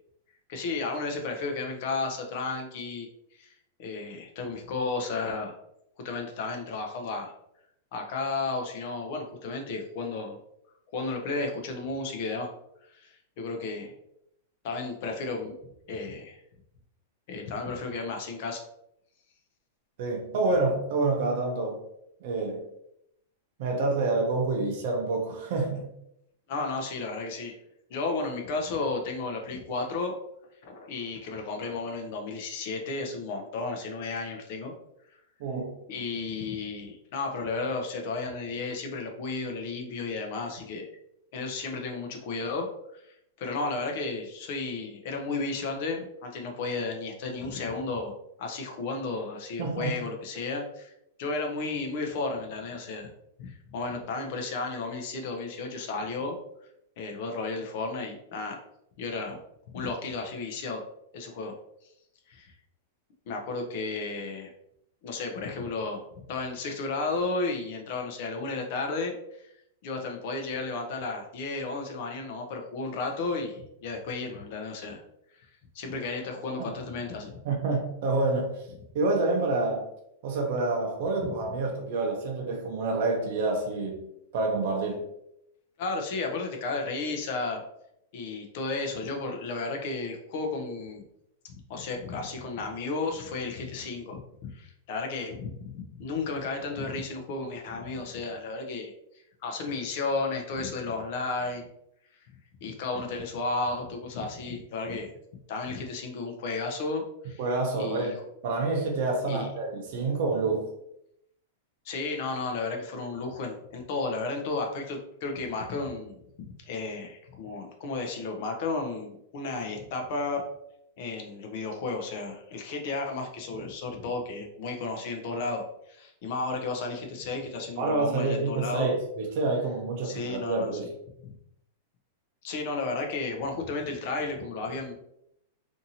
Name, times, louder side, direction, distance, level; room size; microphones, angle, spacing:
voice 1, 0.5-3.1 3.4-3.5 3.8-5.6 6.0-7.3 7.9-10.4 10.9-12.5 12.9-13.9 14.6-15.5 15.9-16.4 17.3-18.6 26.5-27.5 27.9-30.1 30.6-34.7 35.9-40.9 41.3-43.0 43.4-50.9 51.2-53.1 53.4-56.4 57.0-58.6 59.0-59.4 59.7-60.8 61.1-61.5 62.3-62.5 63.3-64.5 65.0-66.0 66.3-69.1 69.8-75.0 75.7-77.3 81.2-81.3 85.8-87.6 88.1-91.0 91.4-98.9 99.4-101.7 102.6-105.1 105.5-107.4 107.8-108.1 109.3-109.5 111.8-116.2 116.7-120.5 121.0-125.6 125.9-128.9 130.0-130.8 131.2-131.3 132.4-134.9, left 3 dB, 55° left, 0.5 m, -33 dB
voice 2, 20.0-21.8 22.2-22.6 23.6-25.9 35.4-35.7 49.6-50.0 76.6-76.7 77.4-78.6 78.9-79.9 80.2-84.1 84.3-85.0 107.4-108.2 108.4-110.7 127.8-130.9, right 3 dB, 55° right, 0.5 m, -28 dB
2.6 x 2.6 x 2.7 m
supercardioid pair, 145°, 0 cm